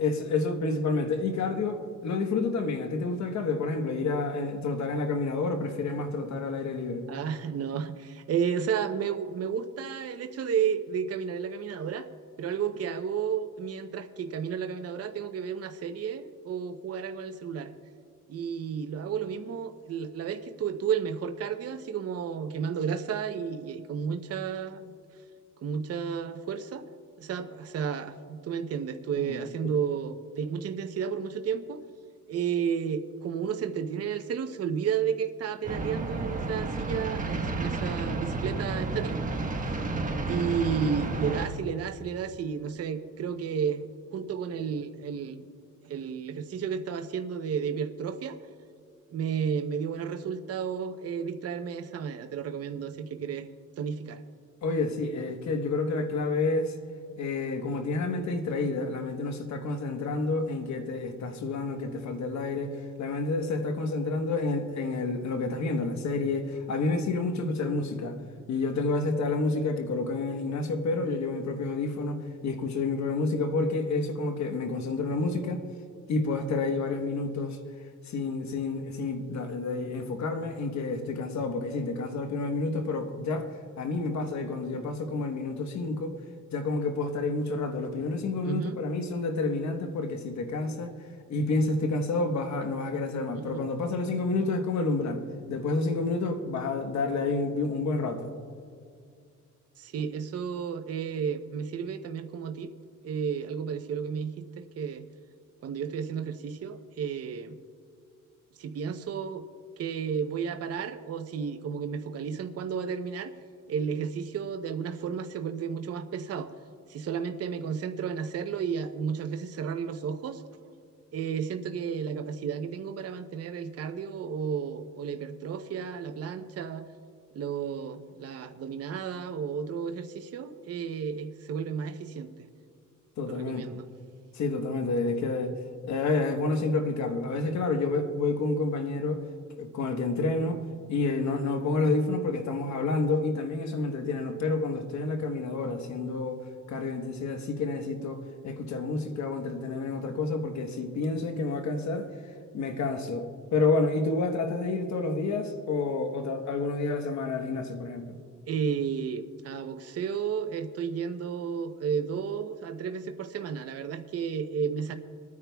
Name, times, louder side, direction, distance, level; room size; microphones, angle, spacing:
voice 1, 0.0-7.0 29.2-29.7 54.6-56.7 57.2-68.2 68.5-75.6 76.1-77.6 78.0-83.5 83.8-86.2 86.5-90.9 91.3-95.2 95.5-98.3 133.2-133.6 134.3-135.6 135.8-139.2 139.6-140.6 140.9-152.1 152.5-158.2, left 3 dB, 65° left, 1.2 m, -29 dB
voice 2, 7.1-12.1 12.4-17.7 18.3-24.9 25.6-26.8 27.2-31.8 32.3-39.2 40.3-45.5 45.8-48.4 49.1-53.5 53.8-54.2 88.4-88.8 93.3-93.6 99.8-102.7 103.0-105.1 105.6-107.6 108.6-109.4 109.8-113.3 113.7-116.5 116.9-120.4 121.1-126.9 127.3-132.3 133.3-133.9 158.5-164.9, right 7 dB, 55° right, 0.8 m, -32 dB
sound 1, 35.6-41.5, right 2 dB, 25° right, 1.3 m, -31 dB
25.5 x 9.6 x 2.3 m
cardioid pair, 90°, 30 cm